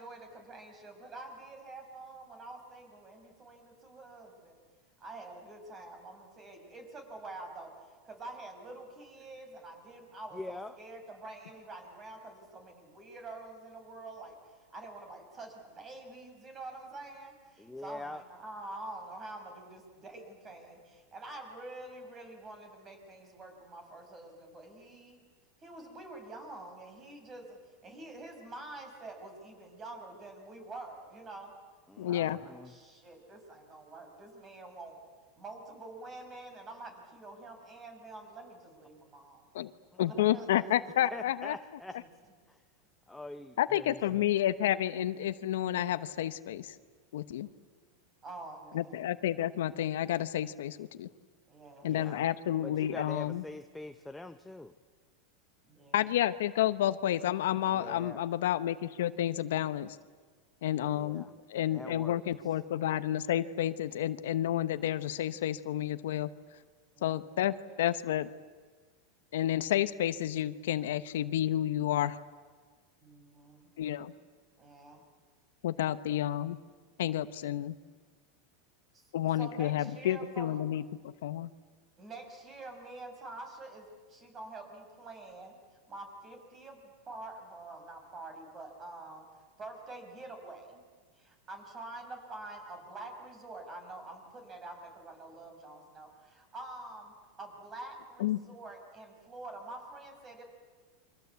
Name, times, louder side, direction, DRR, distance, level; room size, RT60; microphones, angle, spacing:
voice 1, 0.0-4.6 5.0-25.2 25.6-31.5 32.0-35.0 35.4-39.4 40.0-40.9 42.0-42.1 44.0-44.2 48.2-49.1 51.5-51.9 55.6-56.2 60.6-60.9 67.0-67.3 73.0-73.7 74.6-75.0 78.9-80.6 82.0-85.6 85.9-89.3 89.6-90.8 91.2-100.4, right 2 dB, 20° right, 5 dB, 5.9 m, -47 dB
voice 2, 10.3-10.8 17.6-18.2 31.9-32.7 39.9-40.0 41.1-42.0 42.5-42.6 43.1-44.2 51.8-52.2 52.6-54.7 57.7-58.3 60.8-61.3 61.7-62.2, left 2 dB, 5° left, 8 dB, 0.8 m, -44 dB
voice 3, 32.0-32.4 39.5-39.7 40.0-41.6 43.6-46.7 47.1-47.5 48.7-51.1 51.8-53.4 55.9-60.0 60.6-61.2 61.5-66.3 67.0-68.3 69.3-72.2 73.8-74.1 75.6-76.6 77.0-77.7 79.1-80.8 81.2-81.5 98.2-98.4, left 12 dB, 85° left, 13 dB, 1.1 m, -30 dB
29.5 x 24.5 x 8.2 m, 1.5 s
supercardioid pair, 150°, 0 cm